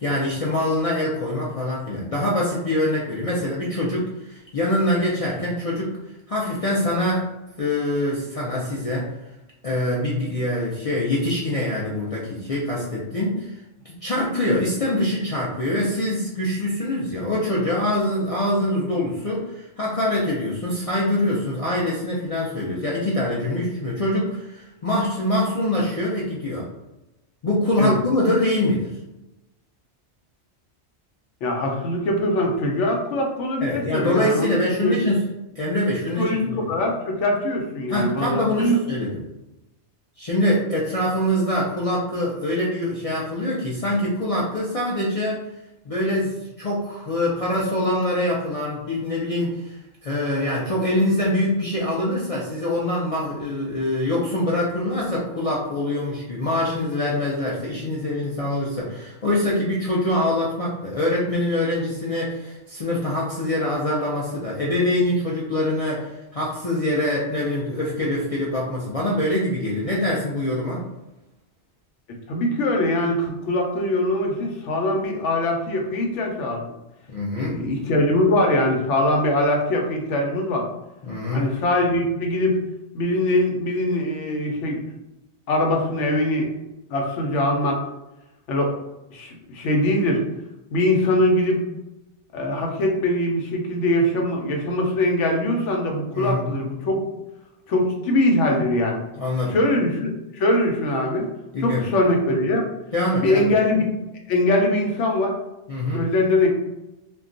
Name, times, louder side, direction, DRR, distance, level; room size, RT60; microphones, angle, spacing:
voice 1, 0.0-5.9 6.3-7.2 7.6-9.1 9.6-13.5 13.8-26.7 27.4-29.0 33.6-35.2 35.6-36.6 37.9-39.2 40.2-45.4 45.8-70.8 77.1-77.6 81.0-81.5 96.1-96.5 99.2-99.5 101.5-101.8 102.9-103.5 105.7-106.0, left 1 dB, 50° left, -5 dB, 0.4 m, -24 dB
voice 2, 31.4-35.0 36.2-38.8 72.3-76.6 77.4-80.7 81.3-82.6 82.9-84.8 85.5-86.5 86.9-87.8 88.5-88.7 89.1-90.2 90.7-91.6 92.3-97.0 97.7-99.0 99.5-101.3 101.6-102.7 103.2-103.9 104.3-105.4 105.9-106.5, left 1 dB, 90° left, 2 dB, 1.0 m, -22 dB
2.3 x 2.3 x 3.7 m, 0.96 s
omnidirectional pair, 1.2 m